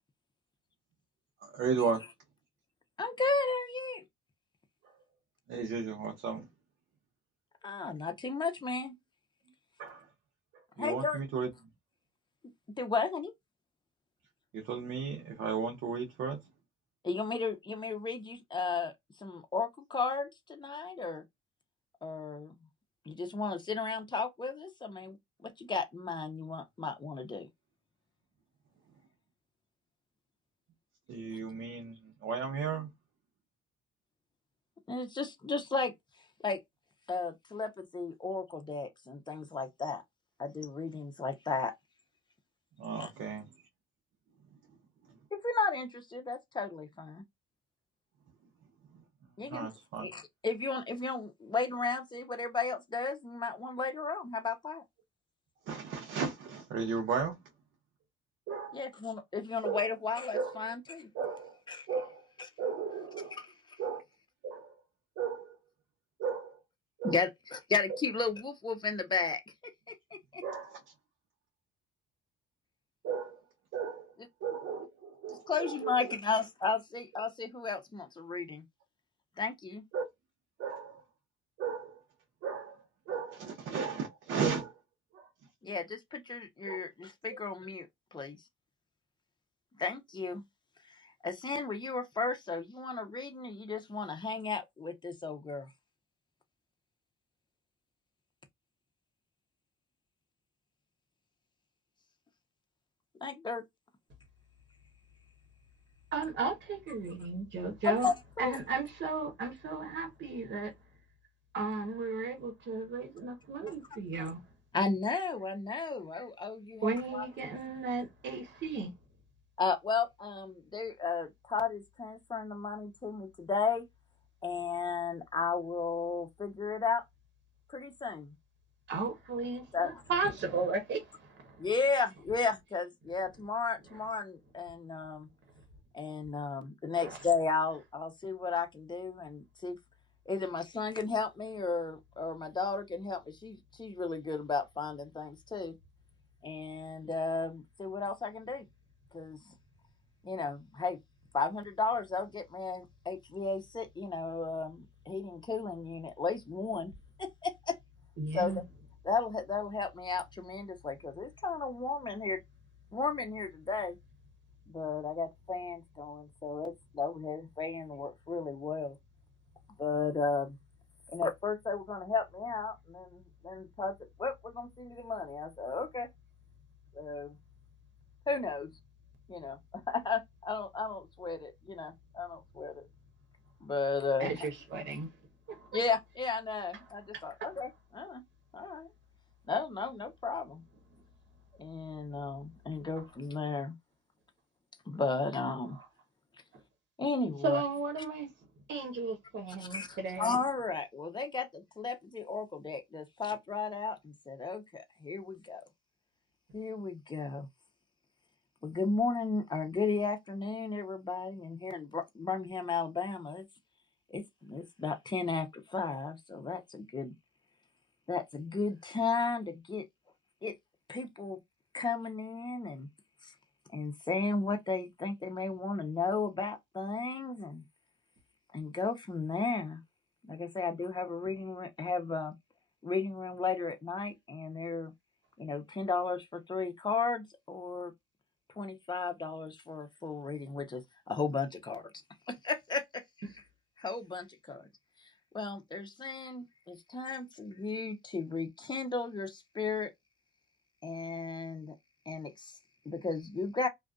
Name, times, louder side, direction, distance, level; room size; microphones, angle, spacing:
voice 1, 1.4-2.0 5.5-6.5 9.8-10.1 10.8-11.5 14.5-16.4 31.1-32.9 42.8-43.5 49.5-50.1 55.7-57.4 58.5-58.8 59.6-59.9 60.3-60.6 61.1-61.6 61.9-62.2 62.6-63.4 63.8-64.0 64.4-64.7 65.2-65.6 66.2-66.6 67.0-67.2 70.4-70.8 73.0-73.4 73.7-74.1 74.4-76.1 79.9-80.0 80.6-81.0 81.6-82.0 82.4-84.7 85.1-85.3 86.7-86.8 87.3-87.4, right 6 dB, 85° right, 0.8 m, -35 dB
voice 2, 3.0-4.0 7.6-9.0 10.8-11.2 12.8-13.3 17.0-18.9 19.2-21.2 22.0-22.6 23.1-25.2 25.4-27.5 34.9-35.9 36.4-36.6 37.1-40.0 40.4-41.7 43.0-43.1 45.3-47.2 49.4-49.7 50.0-54.8 58.7-61.1 61.7-61.9 63.4-63.8 67.0-69.4 69.9-70.0 70.3-70.4 75.5-78.6 79.4-79.8 85.6-88.4 89.8-90.4 90.9-95.7 103.2-103.6 107.8-108.6 114.2-114.3 114.7-117.3 119.6-123.9 124.4-127.0 127.7-128.3 129.7-130.0 131.6-135.3 135.9-139.8 140.3-145.7 146.4-148.6 149.1-149.4 150.2-151.0 151.3-156.9 157.2-157.8 158.3-158.5 159.0-162.4 162.9-164.0 164.7-169.0 169.8-170.6 171.1-176.1 176.9-177.4 178.3-178.7 179.3-182.9 183.6-184.4 185.7-188.2 188.5-188.9 189.5-190.6 191.6-193.7 194.9-195.8 197.0-197.6 199.6-205.6 206.5-207.5 208.6-213.5 214.1-217.1 218.1-219.8 220.4-220.5 220.9-221.4 221.7-222.9 223.2-223.3 223.7-227.6 228.5-229.8 230.2-232.3 232.8-234.9 235.4-237.9 238.6-241.9 242.3-243.0 243.8-244.7 245.0-245.1 245.3-249.9 250.8-251.7 252.1-252.5 252.8-253.7, left 4 dB, 20° left, 0.7 m, -34 dB
voice 3, 106.1-108.1 108.4-110.7 111.5-114.4 116.8-118.9 128.9-131.7 136.9-137.2 158.2-158.6 184.2-185.1 185.5-185.8 187.1-187.5 195.8-195.9 197.4-198.3 198.7-200.4, right 3 dB, 65° right, 1.1 m, -35 dB
2.4 x 2.3 x 2.3 m
cardioid pair, 90°, 20 cm